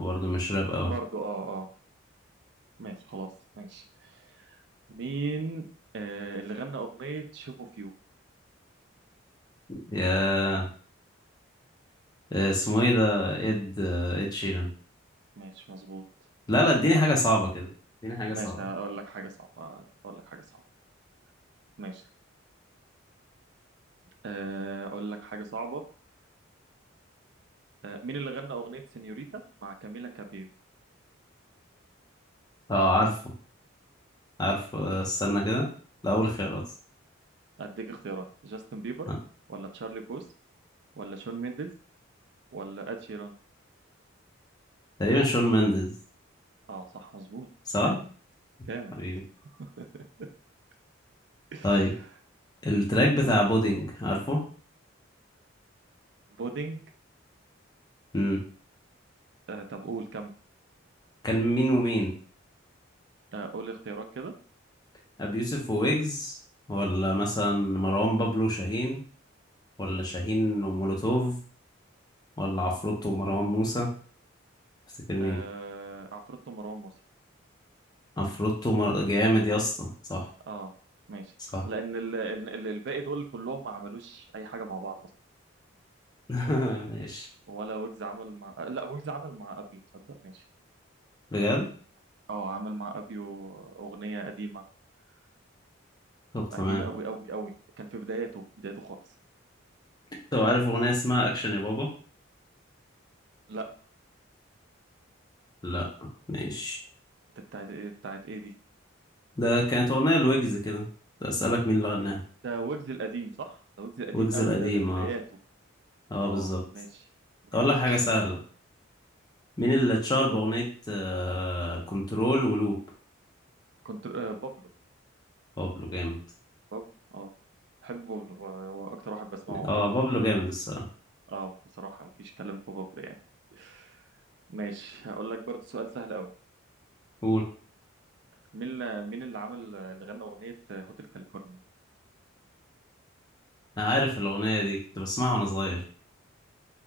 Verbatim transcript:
برضه مش راب قوي. برضه اه اه ماشي خلاص ماشي. مين آه اللي غنى اغنية شوف اوف يو؟ يا اسمه ايه ده؟ اد اد شيران. ماشي مظبوط. لا لا اديني حاجة صعبة كده، اديني حاجة ماشي صعبة. هقول لك حاجة صعبة، هقول لك حاجة صعبة. ماشي آه، اقول لك حاجة صعبة. آه، مين اللي غنى اغنية سينيوريتا مع كاميلا كابيو؟ اه عارفه عارفه آه، استنى كده، لا أول خيارات. اديك اختيارات: جاستن بيبر آه. ولا تشارلي بوث ولا شون مينديز ولا اد شيران؟ تقريبا شون مندز. اه صح مظبوط. صح؟ جامد. حبيبي. طيب التراك بتاع بودينج عارفه؟ بودينج امم آه، طب قول كم. كان مين ومين؟ آه، قول اختيارات كده. أبي يوسف وويجز، ولا مثلا مروان بابلو وشاهين، ولا شاهين ومولوتوف، ولا عفروتو ومروان موسى؟ تفتكر مين؟ آه، عفروتو مروان موسى. عفروتو مر... جامد يا اسطى، صح اه ماشي. صح. لان ال- ال- الباقي دول كلهم ما عملوش اي حاجة مع بعض اصلا. ماشي ولا ويجز عمل مع لا ويجز عمل مع ابيو تصدق. ماشي بجد؟ اه عمل مع ابيو اغنية قديمة طب قديمة تمام. قوي قوي قوي، كان في بداياته بداياته خالص. طب عارف أغنية اسمها أكشن يا بابا؟ لا لا. ماشي. ده بتاعت ايه بتاعت ايه دي؟ ده كانت أغنية لويجز كده، ده أسألك مين اللي غناها؟ ده ويجز القديم صح؟ ده ويجز القديم ويجز قوي، ده في القديم اه بداياته. اه اه بالظبط. ماشي أقول لك حاجة ماشي. سهلة، مين اللي اتشهر بأغنية آه، كنترول ولوب؟ كنت آه بابلو. بابلو جامد. بابلو اه بحب بابلو، هو هو اكتر واحد بسمعه عموما. اه بابلو جامد الصراحة. اه بصراحة مفيش كلام في بابلو يعني. ماشي هقول لك برضه سؤال سهل قوي. قول. مين اللي مين اللي عمل اللي غنى اغنية هوتيل كاليفورنيا؟ أنا عارف الأغنية دي، كنت بسمعها وأنا صغير.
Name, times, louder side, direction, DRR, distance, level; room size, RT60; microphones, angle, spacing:
voice 1, 0.0-0.9 9.9-10.6 12.3-14.7 16.5-17.7 18.0-18.6 32.7-33.1 34.4-35.7 36.0-36.6 45.0-45.9 47.7-48.0 49.0-49.2 51.6-51.9 52.6-54.4 58.1-58.4 61.2-62.2 65.2-66.3 66.7-69.0 69.8-71.4 72.4-73.9 75.1-75.4 78.2-80.3 81.5-81.6 86.3-87.3 91.3-91.7 96.3-96.8 100.3-101.9 105.6-105.9 106.3-106.8 109.4-110.9 111.2-112.2 114.1-115.1 116.1-116.6 117.5-118.4 119.6-122.8 125.6-126.2 129.5-130.8 137.2-137.4 143.8-145.8, equal, 20° left, -1 dB, 0.7 m, -26 dB
voice 2, 0.8-1.7 2.8-3.3 3.6-4.6 4.9-5.7 5.9-7.9 15.4-16.0 18.3-20.6 21.8-22.0 24.2-25.8 27.8-30.5 37.6-39.1 39.5-40.2 41.0-41.7 42.5-43.3 46.7-47.5 47.8-48.1 48.7-48.9 49.6-49.9 50.2-50.3 51.5-52.0 56.4-56.8 59.5-60.3 63.3-64.3 75.2-76.9 80.5-80.7 81.1-81.2 81.6-85.1 87.5-90.4 92.3-94.6 96.5-97.5 97.8-99.0 103.5-103.7 107.5-108.5 112.4-115.2 116.2-117.0 117.5-117.7 120.3-120.4 123.8-124.5 126.7-126.8 127.1-127.3 127.8-129.7 131.3-133.2 133.5-134.0 134.5-136.3 138.5-141.6, right 3 dB, 55° right, 5 dB, 0.4 m, -37 dB
2.8 x 2.3 x 3.5 m, 0.43 s
head